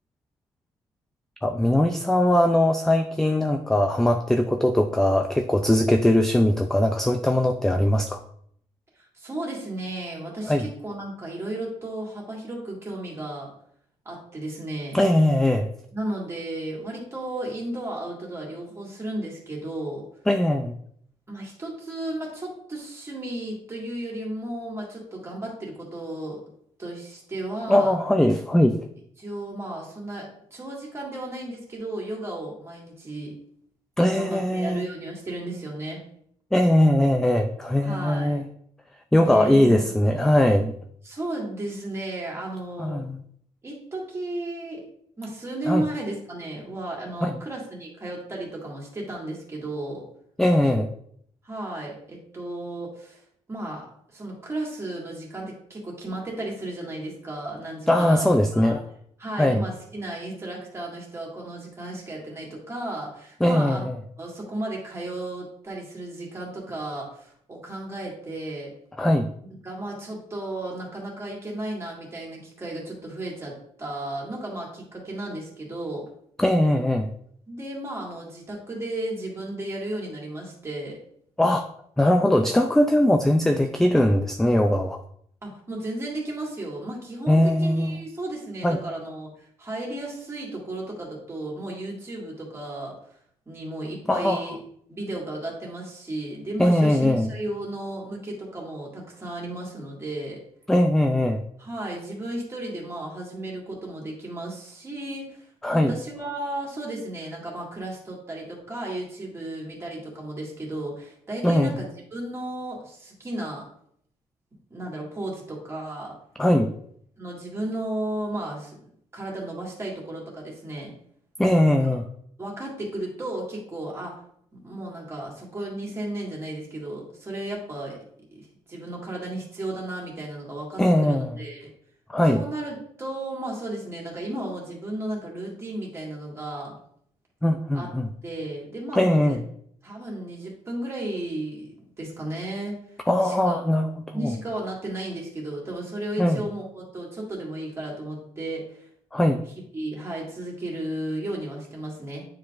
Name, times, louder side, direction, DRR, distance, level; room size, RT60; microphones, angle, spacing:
voice 1, 1.4-8.2 10.4-10.7 14.9-15.7 20.3-20.7 27.7-28.8 34.0-34.8 36.5-38.5 39.1-40.7 42.8-43.2 45.7-45.8 47.2-47.4 50.4-50.9 57.9-58.8 59.4-59.6 63.4-63.9 69.0-69.3 76.4-77.1 81.4-81.7 82.0-85.0 87.3-88.0 88.6-88.8 94.1-94.6 96.6-97.3 100.7-101.4 105.6-105.9 111.4-111.7 116.4-116.7 121.4-122.1 130.8-131.4 132.1-132.4 137.4-138.1 139.0-139.4 143.1-144.3 146.2-146.4 149.1-149.4, left 1 dB, 5° left, 5 dB, 0.3 m, -20 dB
voice 2, 9.0-13.5 14.1-15.0 15.9-20.0 21.3-26.4 26.8-27.9 29.2-33.3 34.1-36.0 37.8-38.4 39.1-39.9 41.0-43.0 43.6-44.9 45.2-50.1 51.4-53.2 53.5-58.3 58.5-58.8 59.2-63.9 64.2-68.7 69.6-76.1 77.5-81.0 85.4-89.3 89.6-92.9 93.5-94.6 94.9-100.4 101.6-105.5 105.7-113.7 114.7-116.1 117.2-120.9 122.4-124.2 124.5-128.0 128.3-131.7 132.3-136.8 137.7-137.9 138.2-139.4 139.8-141.7 142.0-142.8 143.2-143.6 144.1-148.9 149.7-152.2, right 1 dB, 20° right, -3 dB, 2.0 m, -34 dB
9.4 x 4.6 x 2.5 m, 0.66 s
cardioid pair, 150°, 12 cm